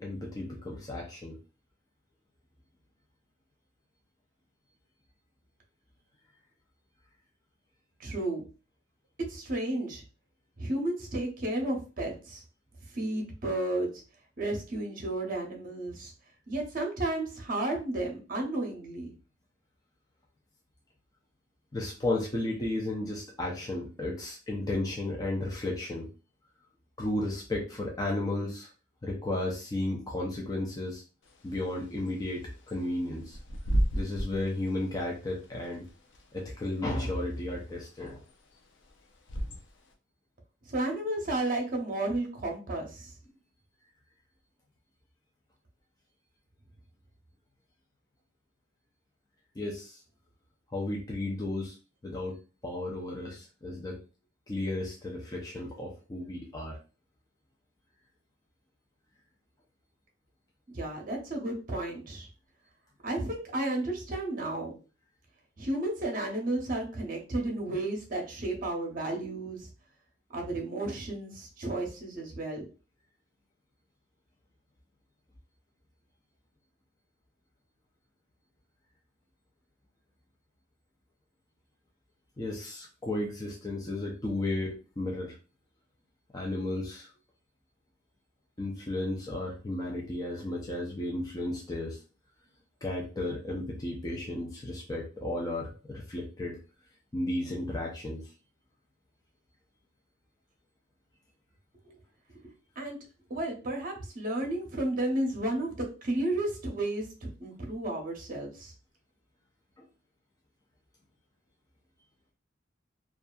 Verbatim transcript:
empathy becomes action. True. It's strange. Humans take care of pets, feed birds, rescue injured animals, yet sometimes harm them unknowingly. Responsibility isn't just action, it's intention and reflection. True respect for animals requires seeing consequences beyond immediate convenience. This is where human character and ethical maturity are tested. So animals are like a moral compass. Yes, how we treat those without power over us is the clearest reflection of who we are. Yeah, that's a good point. I think I understand now. Humans and animals are connected in ways that shape our values, our emotions, choices as well. Yes, coexistence is a two way mirror. Animals influence our humanity as much as we influence theirs. Character, empathy, patience, respect all are reflected in these interactions. And well, perhaps learning from them is one of the clearest ways to improve ourselves.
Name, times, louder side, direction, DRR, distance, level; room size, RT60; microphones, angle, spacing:
voice 1, 0.0-1.4 21.7-26.1 27.0-28.7 29.0-31.0 31.4-33.4 33.9-35.9 36.3-38.2 49.5-50.0 50.7-51.8 52.0-52.3 52.6-54.0 54.5-56.8 82.4-85.4 86.3-87.1 88.6-92.0 92.8-96.6 97.1-98.2, left 1 dB, 20° left, -2 dB, 0.5 m, -33 dB
voice 2, 8.0-8.4 9.3-10.0 10.6-12.4 12.9-13.9 14.4-16.1 16.5-19.1 40.7-43.1 60.7-62.3 63.0-64.8 65.6-69.7 70.3-72.6 101.9-102.0 102.8-103.0 103.3-108.7, right 1 dB, 45° right, 0 dB, 0.8 m, -32 dB
Bird / Wind, 31.2-39.9, right 1 dB, 75° left, 0.5 m, -35 dB
2.6 x 2.4 x 2.3 m, 0.34 s
head